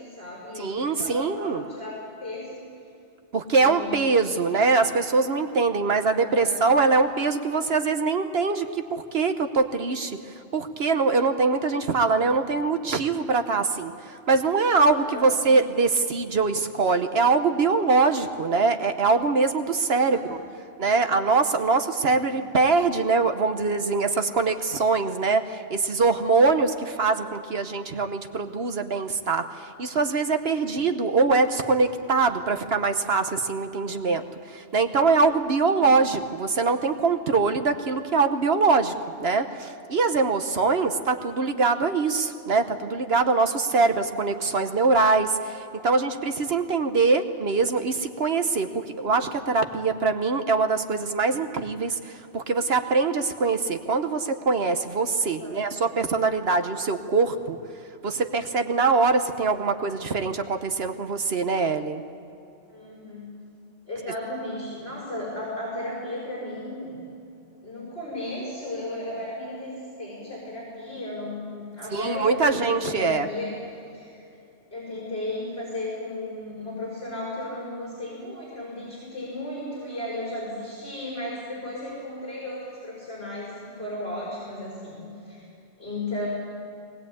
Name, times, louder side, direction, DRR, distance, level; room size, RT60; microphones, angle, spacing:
voice 1, 0.0-2.6 3.5-4.3 6.1-6.7 15.0-15.6 19.9-20.2 35.7-36.1 40.7-40.9 55.4-55.6 62.7-63.4 63.9-67.0 67.6-69.7 70.0-73.6 73.9-74.2 74.7-85.5 85.8-86.3, left 1 dB, 50° left, -5 dB, 5.5 m, -35 dB
voice 2, 0.6-1.6 3.3-10.2 10.5-20.4 20.8-34.3 34.5-38.9 39.2-57.6 58.0-62.0 71.9-73.3, right 4 dB, 55° right, 8 dB, 1.2 m, -23 dB
22.5 x 20.0 x 8.6 m, 2.8 s
omnidirectional pair, 1.3 m